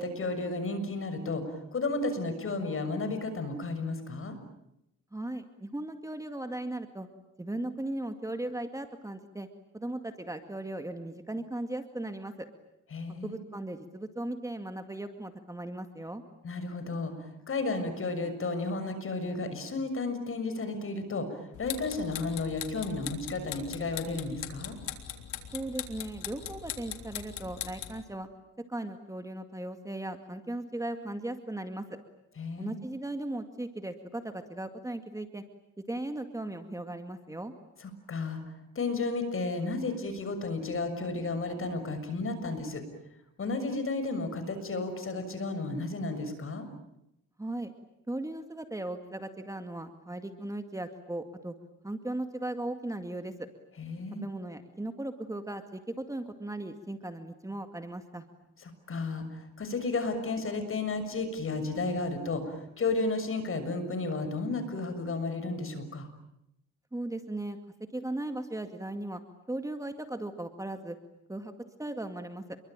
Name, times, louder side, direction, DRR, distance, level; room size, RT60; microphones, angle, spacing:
voice 1, 0.0-1.4 1.7-4.4 12.9-13.4 16.4-24.8 32.4-32.8 37.8-38.4 38.7-42.8 43.4-46.7 53.8-54.2 58.6-66.1, left 3 dB, 45° left, 9 dB, 6.7 m, -33 dB
voice 2, 5.1-7.1 7.4-9.5 9.7-12.5 13.2-16.2 25.5-28.3 28.7-32.0 32.6-35.4 35.9-37.5 47.4-47.7 48.1-51.5 51.8-53.3 54.1-58.2 66.9-67.6 67.9-69.2 69.5-71.0 71.3-71.5 71.8-72.4, right 1 dB, 10° right, 7 dB, 2.2 m, -37 dB
sound 1, 21.5-28.0, left 10 dB, 85° left, 3.5 m, -40 dB
29.0 x 23.0 x 9.0 m, 0.83 s
cardioid pair, 90°, 30 cm